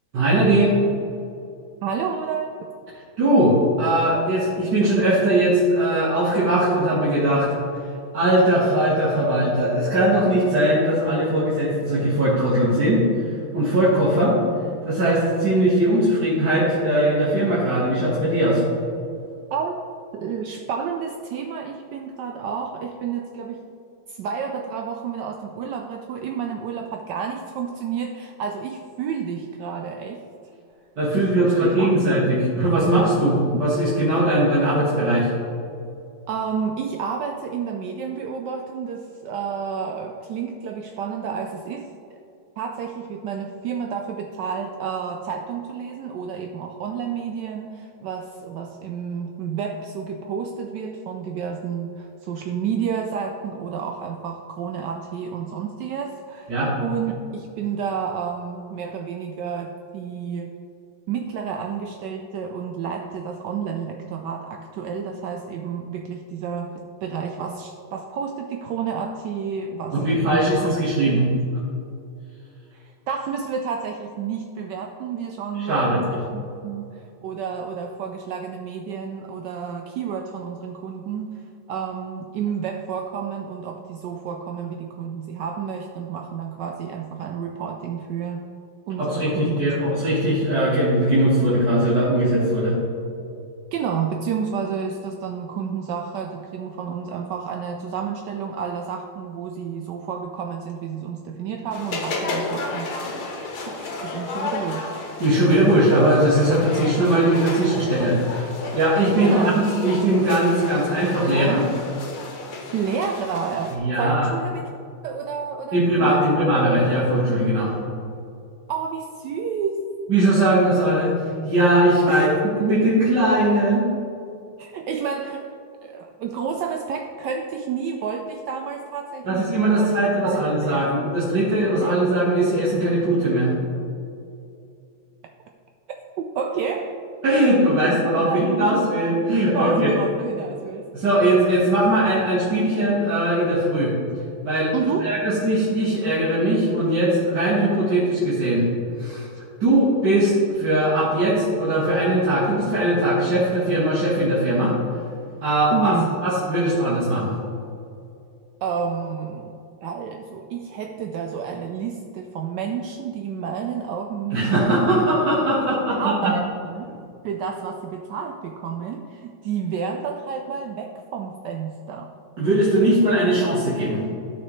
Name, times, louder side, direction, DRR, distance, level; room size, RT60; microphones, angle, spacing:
voice 1, 0.1-0.8 3.2-7.5 8.1-13.0 13.5-14.4 14.8-18.6 31.0-35.3 56.5-56.7 69.9-71.3 75.5-76.0 89.0-92.8 105.2-108.5 108.7-111.7 113.7-114.3 115.7-117.7 120.1-121.1 121.4-122.3 122.6-123.8 129.3-133.5 137.2-140.0 140.9-143.9 144.4-144.7 145.0-148.6 149.0-149.3 149.6-154.7 155.4-155.9 156.2-157.3 164.3-166.3 172.4-174.0, right 1 dB, 55° right, -8 dB, 2.1 m, -20 dB
voice 2, 1.8-2.5 19.5-19.8 20.1-23.7 24.1-30.2 31.1-32.2 33.5-33.8 36.3-41.9 42.6-56.5 56.8-60.5 61.1-70.9 71.1-71.3 72.7-81.4 81.7-88.4 88.9-89.8 93.7-102.9 103.7-104.9 109.2-109.6 112.7-114.7 115.0-116.4 118.7-119.8 122.1-123.0 124.6-125.5 125.8-131.1 131.8-131.9 136.2-137.0 138.2-138.7 139.3-140.9 144.7-145.1 155.7-156.1 158.6-159.5 159.8-165.1 165.5-166.9 167.2-172.1, right 7 dB, 80° right, 2 dB, 0.9 m, -30 dB
sound 1, 101.7-113.8, left 2 dB, 80° left, 2.0 m, -32 dB
12.5 x 5.8 x 3.2 m, 2.6 s
omnidirectional pair, 2.4 m